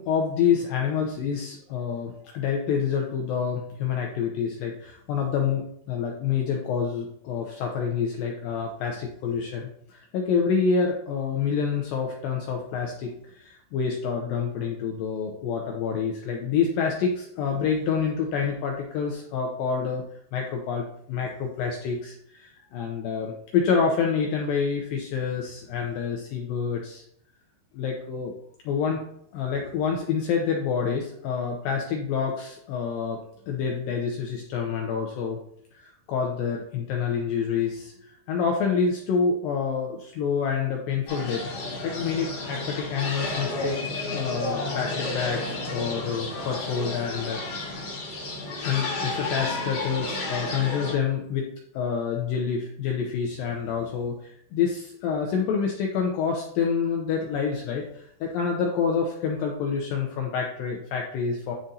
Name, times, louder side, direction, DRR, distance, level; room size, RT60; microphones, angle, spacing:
voice 1, 0.0-20.0 20.3-27.0 27.7-28.3 28.7-29.0 29.3-33.2 33.5-35.4 35.7-41.4 41.8-43.8 44.1-47.7 48.6-51.5 51.7-61.5, left 6 dB, 85° left, 1 dB, 2.0 m, -27 dB
sound 1, 41.1-50.9, left 2 dB, 50° left, 2.6 m, -32 dB
10.0 x 3.7 x 2.7 m, 0.71 s
omnidirectional pair, 4.9 m